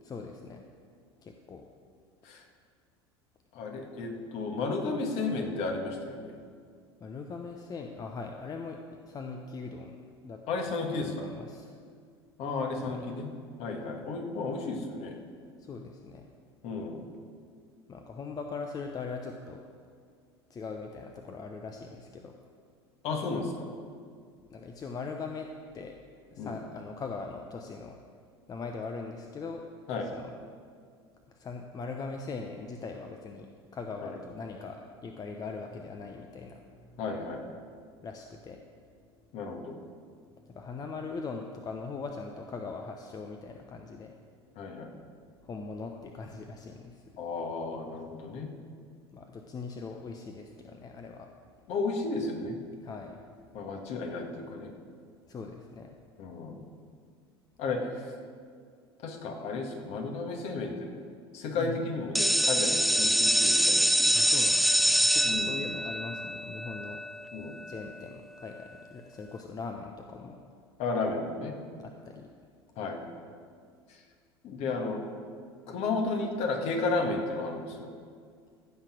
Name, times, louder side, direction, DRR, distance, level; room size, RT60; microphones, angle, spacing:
voice 1, 0.0-0.6 1.2-1.7 7.0-10.4 11.0-11.7 12.9-13.1 15.6-16.3 17.9-19.6 20.5-22.3 24.5-25.9 26.3-28.0 28.5-29.6 30.0-30.3 31.3-37.1 38.0-38.8 40.5-44.1 45.4-47.0 49.1-51.3 52.8-53.2 55.3-55.9 61.6-61.9 64.1-67.0 67.7-70.4 71.8-72.3, left 4 dB, 30° left, 3 dB, 0.8 m, -41 dB
voice 2, 3.5-6.3 10.5-11.3 12.4-13.3 13.6-15.1 16.6-17.0 23.0-23.7 26.4-26.6 29.9-30.1 34.0-34.1 37.0-37.4 39.3-39.8 44.6-44.9 47.2-48.6 51.7-52.6 53.5-54.7 56.2-56.6 57.6-57.9 59.0-60.9 61.3-64.1 65.2-65.6 67.3-67.6 70.8-71.6 72.8-73.0 74.4-75.0 75.7-77.9, left 3 dB, 50° left, 3 dB, 1.8 m, -33 dB
sound 1, 62.1-67.8, equal, ahead, 0.4 m, -25 dB
15.0 x 5.8 x 6.1 m, 2.1 s
hypercardioid pair, 80°, 14 cm